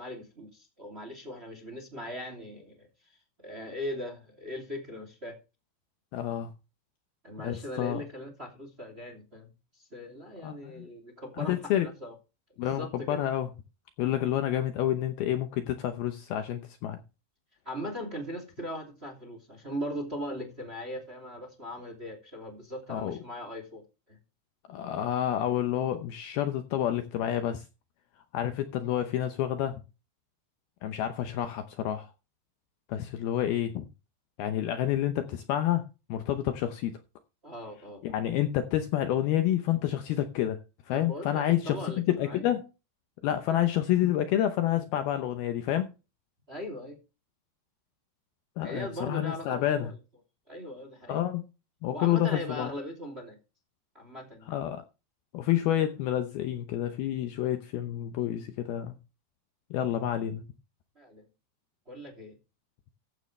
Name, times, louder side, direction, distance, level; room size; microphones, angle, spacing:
voice 1, 0.0-5.4 7.2-12.1 12.6-13.2 17.6-24.2 37.4-38.1 40.9-42.5 46.5-47.0 48.6-50.0 50.5-51.2 51.9-53.4 53.9-54.5 61.0-61.2 61.9-62.4, equal, 20° right, 2.1 m, -39 dB
voice 2, 6.1-6.5 7.4-8.0 10.4-10.9 11.4-11.9 12.6-13.5 14.0-17.0 22.9-23.2 24.7-27.6 28.3-29.8 30.8-32.1 32.9-33.9 34.4-37.0 38.0-40.6 40.9-41.8 42.1-42.7 43.2-45.9 48.6-49.9 51.1-51.4 51.8-52.7 54.5-54.8 55.3-59.0 59.7-60.4, left 12 dB, 75° left, 2.4 m, -29 dB
14.5 x 8.9 x 3.3 m
omnidirectional pair, 5.2 m